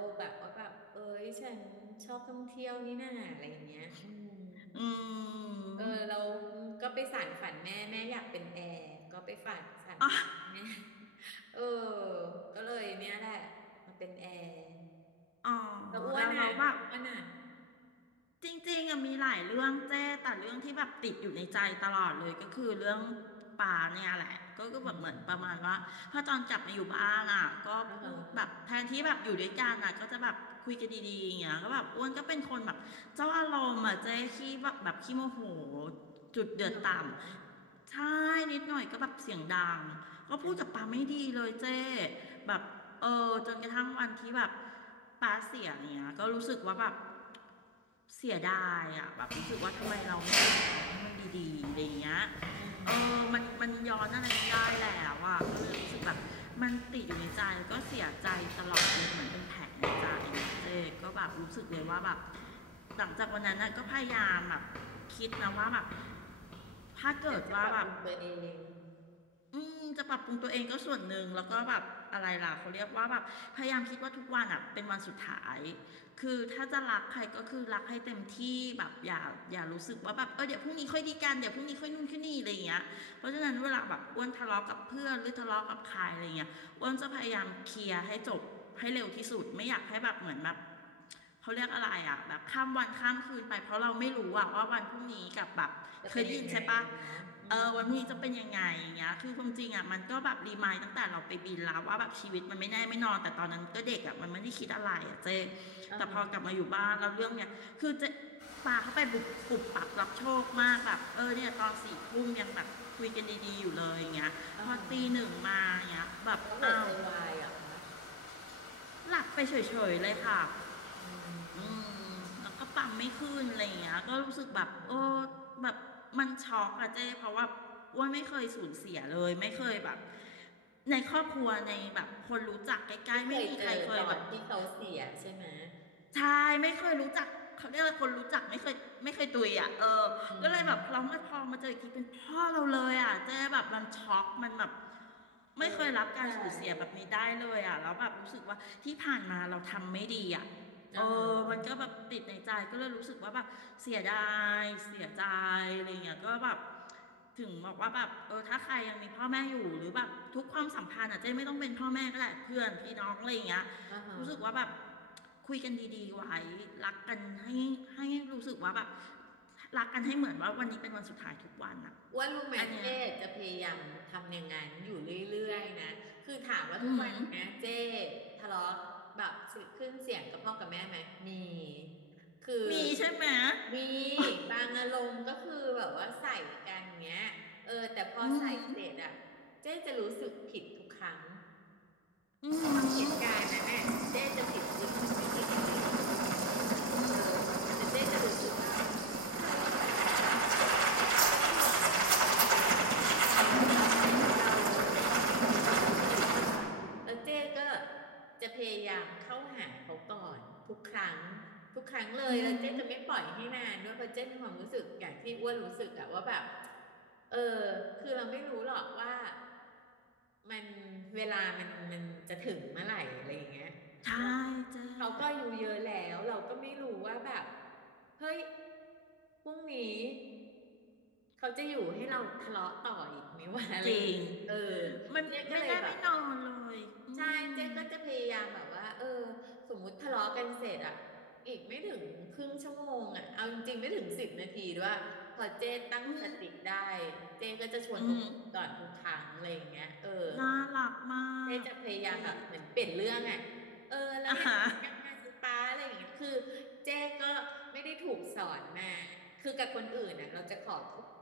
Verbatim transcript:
แบบว่าแบบเอ้ยฉันชอบท่องเที่ยวนี่น่าอะไรอย่างเงี้ยอืมอืเออมเราก็ไปสานฝันแม่แม่อยากเป็นแอร์ก็ไปฝันสานอ่ะฝันแม่เออก็เลยเนี่ยแหละมาเป็นแอร์อ๋อแล้วอ้วแล้นอ่ะวเราแบบอ้วนอ่ะจริงๆอะมีหลายเรื่องเจ้แต่เรื่องที่แบบติดอยู่ในใจตลอดเลยก็คือเรื่องป่าเนี่ยแหละก็ก็อืแบบเหมือนประมาณมว่าพอตอนกลับมาอยู่บ้านอ่ะก็เพูดแบบออแทนที่แบบอยู่ด้วยกันอ่ะก็จะแบบคุยกันดีๆอย่างเงี้ยก็แบบอ้วนก็เป็นคนแบบเจ้าอารมณ์อ่ะเจ๊ขี้แบบแบบขี้โมโหจุดเดือดต่จริงเหรอำใช่นิดหน่อยก็แบบเสียงดังก็พูดกับปาไม่ดีเลยเจ้แบบเออจนกระทั่งวันที่แบบป้าเสียเนี้ยก็รู้สึกว่าแบบ เสียดายอ่ะแบบรู้สึกว่าทำไมเราไม่ดูแลให้มันดีๆอะไรเงี้ยอืเออมมันมันย้อนอะไรไม่ได้แล้วอ่ะก็เลยรู้สึกแบบมันติดอยู่ในใจแล้วก็เสียใจตลอดเลยเหมือนเป็นแผลในใจเจ๊ก็แบบรู้สึกเลยว่าแบบหลังจากวันนั้นน่ะก็พยายามแบบคิดนะว่าแบบถ้าเกิเดี๋ยวจะดว่าแบบ ปรับปรุงตัวเองอืมจะปรับปรุงตัวเองก็ส่วนหนึ่งแล้วก็แบบอะไรล่ะเขาเรียกว่าแบบพยายามคิดว่าทุกวันอ่ะเป็นวันสุดท้ายคือถ้าจะรักใครก็คือรักให้เต็มที่แบบอย่าอย่ารู้สึกว่าแบบเออเดี๋ยวพรุ่งนี้ค่อยดีกันเดี๋ยวพรุ่งนี้ค่อยนู่นค่อยนี่อะไรอย่างเงี้ยเพราะฉะนั้นเวลาแบบอ้วนทะเลาะกับเพื่อนหรือทะเลาะกับใครอะไรเงี้ยอ้วนจะพยายามเคลียร์ให้จบให้เร็วที่สุดไม่อยากให้แบบเหมือนแบบเขาเรียกอะไรอ่ะแบบข้ามวันข้ามคืนไปเพราะเราไม่รู้อ่ะว่าวันพรุ่งนี้กับแบบจะเคยได้เป็นยังไงยินใช่ปะ เนาะอืเออวันพรุ่งนี้จะเป็นยังไงอย่างเงี้ยคือความจริงอ่ะมันก็แบบรีมายด์ตั้งแต่เราไปบินแล้วว่าแบบชีวิตมันไม่แน่ไม่นอนแต่ตอนนั้นก็เด็กอ่ะมันไม่ได้คิดอะไรอ่ะเจ๊อ่าฮะแต่พอกลับมาอยู่บ้านแล้วเรื่องเนี้ยคือเจ๊ปาเข้าไปบุกปุบปับรับโชคมากแบบเออเนี่ยตอนสี่ทุ่มยังแบบคุยกันดีๆอยู่เลยอย่างเงี้ยอ่าฮะพอตีหนึ่งมาอย่างเงี้ยแบบแล้วหัวอ้าวใจวายเหรอ่ะคะหลับไปเฉยๆเลยค่ะ อือืมมแล้วก็ปั๊มไม่ขึ้นอะไรอย่างเงี้ยก็รู้สึกแบบโอ้แบบมันช็อกอะเจ้เพราะว่าอ้วนไม่เคยสูญเสียเลยไม่เคยแบบในครอบครัวในแบบคนรู้จักใกล้ไม่ๆไม่มีใครเคยเจอเคยแบบ ตอนที่เขาเสียใช่ไหมใช่ไม่เคยรู้จักเขาเรียกอะไรคนรู้จักไม่เคยไม่เคยตุยอ่ะเอออืก็เลยแบบเราม มาพอมาเจออีกทีเป็นพ่อเราเลยอ่ะเจ๊แบบมันช็อกมันแบบเอไม่เคยรับการอเข้าใจสูญเสียแบบนี้ได้เลยอ่ะแล้วแบบรู้สึกว่าที่ผ่านมาเราทำไม่ดีอ่ะเอออ่าฮะมันก็แบบติดในใจก็เลยรู้สึกว่าแบบเสียดายเสียใจอะไรเงี้ยก็แบบถึงบอกว่าแบบเออถ้าใครยังมีพ่อแม่อยู่หรือแบบทุกความสัมพันธ์อ่ะเจ๊ไม่ต้องเป็นพ่อแม่ก็ได้เพื่อนพี่น้องอะไรอย่างเงี้ย อ่าฮะรู้สึกว่าแบบคุยกันดีๆไว้รักกันให้ให้รู้สึกว่าแบบรักกันให้เหมือนว่าวันนี้เป็นวันสุดท้ายทุกวันอะอ้วนรู้ไหมอันเนี้ยเจ๊จะพยายามทำอย่างนั้นอยู่เรื่อยๆนะคือถามว่าทุกวันอืมเนี้ยเจ๊ทะเลาะแบบสึกขึ้นเสียงกับพ่อกับแม่ไหมมีคือมีใช่ไหมมีบางอารมณ์ก็คือแบบว่าใส่กันเงี้ยเออแต่พออืใส่เสร็จมอะเจ๊จะรู้สึกผิดทุกครั้ง อืเหตุการมณ์นั้นน่ะเจ๊จะผิดรู้สึกไม่ผิดจริงๆเออแต่เจ๊จะรู้สึกว่าเฮ้ยก็ผิดนะเราเราผิดแล้วเจ๊ก็จะพยายามเข้าหาเขาก่อนทุกครั้งทุกครั้งเลอืยแล้วเจ๊จะไม่มปล่อยให้นานด้วยเพราะเจ๊มีความรู้สึกอย่างที่อ้วนรู้สึกอะว่าแบบเออคือเราไม่รู้หรอกว่า มันเวลามันมันจะถึงเมื่อไหร่อะไรอย่างเงี้ยใช่แล้วเจ๊เขาก็อายุเยอะแล้วเราก็ไม่รู้ว่าแบบเฮ้ยพรุ่งนี้เขาจะอยู่ให้เราทะเลาะต่ออีกไหมวะอะไรจริงอย่างเงี้ยเออมันเจ๊ก็ไม่ได้เลยแบบไม่นอนเลยอืใช่เจ๊มก็จะพยายามแบบว่าเออสมมุติทะเลาะกันเสร็จอะอีกไม่ถึงครึ่งชั่วโมงอะเอาจริงๆไม่ถึงสิบนาทีด้วยพอเจ๊ตั้งอืสมติได้เจ๊ก็จะชวนอืเขามคุยก่อนทุกครั้งอะไรอย่างเงี้ยเออ น่ารักมาเจ๊กจะพยายามแบบเหมือนเปลี่ยนเรื่องอ่ะเออแล้วยังอ่าฮะยังไงสปาอะไรอย่างเงี้ยคือเจ๊ก็ไม่ได้ถูกสอนมาคือกับคนอื่นอ่ะเราจะขอ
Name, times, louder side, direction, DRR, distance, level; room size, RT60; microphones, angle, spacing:
voice 1, 0.0-4.7 5.8-10.0 10.5-10.8 11.2-13.5 14.0-14.8 15.9-16.6 16.9-17.3 24.8-25.5 27.9-28.5 36.6-37.4 40.4-40.6 52.6-53.1 67.3-68.8 96.0-98.3 105.9-106.3 114.6-115.1 116.4-117.8 121.0-121.7 122.0-122.4 124.5-125.1 133.1-135.7 140.3-140.8 145.6-145.9 146.2-146.9 150.9-151.7 163.9-164.5 172.1-178.9 179.1-181.9 182.4-183.0 183.7-187.4 187.6-189.2 189.6-191.4 192.9-196.0 197.1-198.8 199.4-199.8 200.2-200.4 201.0-203.8 204.4-206.7 207.1-207.9 208.4-211.5 211.8-216.5 217.3-219.4 220.4-223.7 224.2-224.3 225.0-227.5 228.2-228.5 229.4-230.2 231.4-234.0 234.5-234.9 235.3-236.0 237.2-241.0 241.4-248.1 248.5-250.4 251.5-253.5 253.9-254.5 255.0-261.0, right 3 dB, 40° right, 6 dB, 1.0 m, -40 dB
voice 2, 4.6-5.9 10.0-10.4 15.4-16.8 18.4-23.2 23.6-30.4 30.6-35.9 36.3-37.4 37.9-42.7 43.0-44.8 45.2-47.0 48.2-62.6 63.0-64.6 65.1-66.1 66.9-67.9 69.5-71.8 72.1-88.4 88.8-90.6 91.1-97.2 97.5-108.1 108.6-112.7 113.0-116.9 119.0-120.5 121.5-125.3 125.6-125.8 126.1-127.5 127.9-130.5 130.9-134.2 136.1-137.3 137.6-144.7 145.6-150.5 151.0-156.6 157.4-164.7 165.4-169.1 169.6-171.9 172.6-173.0 176.8-177.3 182.7-183.6 184.2-184.4 188.2-188.8 192.4-193.2 196.9-197.5 203.4-204.3 212.3-212.8 224.0-225.2 233.8-234.4 234.8-237.8 246.1-246.4 247.9-248.3 250.3-251.7 252.1-252.4 254.3-254.8, left 5 dB, 55° left, 9 dB, 0.6 m, -36 dB
sound 1, 49.2-67.5, equal, 5° left, 4.3 m, -39 dB
sound 2, 108.4-123.9, left 2 dB, 90° left, 4.4 m, -48 dB
sound 3, 192.5-206.6, right 3 dB, 60° right, 1.7 m, -31 dB
25.0 x 16.5 x 2.2 m, 2.3 s
head